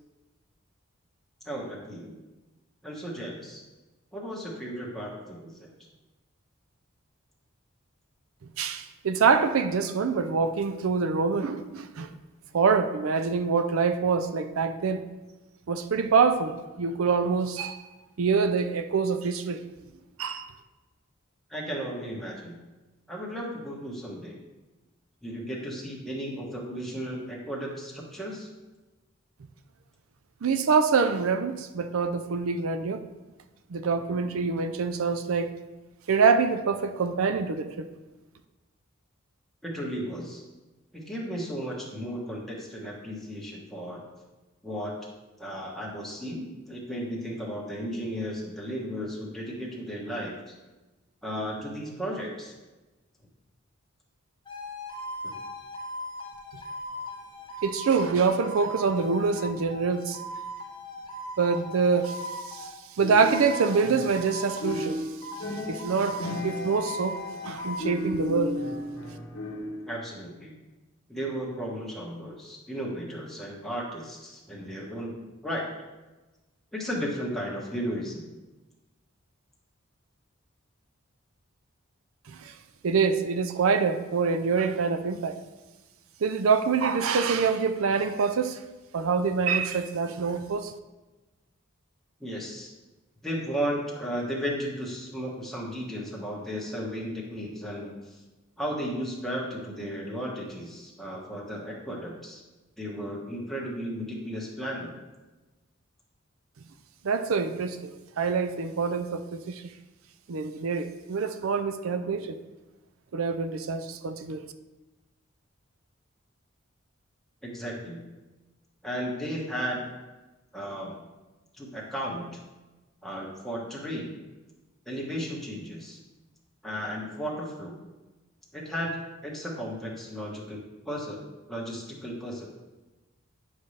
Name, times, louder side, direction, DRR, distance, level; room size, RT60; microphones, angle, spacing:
voice 1, 1.4-2.1 2.8-3.6 4.1-5.7 21.5-22.5 23.1-24.4 25.2-28.5 39.6-40.4 40.9-44.0 44.6-44.9 45.4-50.5 51.2-52.5 55.2-55.3 69.8-70.5 71.1-75.1 75.4-75.7 76.7-78.2 92.2-92.7 93.2-98.1 98.6-102.4 102.8-104.9 117.4-118.0 118.8-119.8 120.5-121.0 121.6-122.3 123.0-124.1 124.9-126.0 126.6-127.7 128.5-128.9 129.2-130.6 130.8-131.2 131.5-132.5, equal, ahead, -4 dB, 1.4 m, -34 dB
voice 2, 8.6-12.1 12.5-15.0 15.7-17.8 18.2-19.7 20.2-20.5 30.4-33.0 33.7-35.5 36.1-37.9 57.6-60.2 61.4-65.1 65.4-67.2 67.4-68.6 82.3-82.5 82.8-85.4 86.2-88.6 88.9-90.7 107.0-109.6 110.3-112.4 113.1-114.5, right 5 dB, 85° right, 10 dB, 0.5 m, -25 dB
sound 1, 54.5-62.8 63.2-64.9 65.2-67.8, left 1 dB, 25° left, 1.1 m, -39 dB
sound 2, 63.0-64.3 64.6-69.9, left 2 dB, 55° left, 1.1 m, -35 dB
9.4 x 5.6 x 3.3 m, 1.1 s
head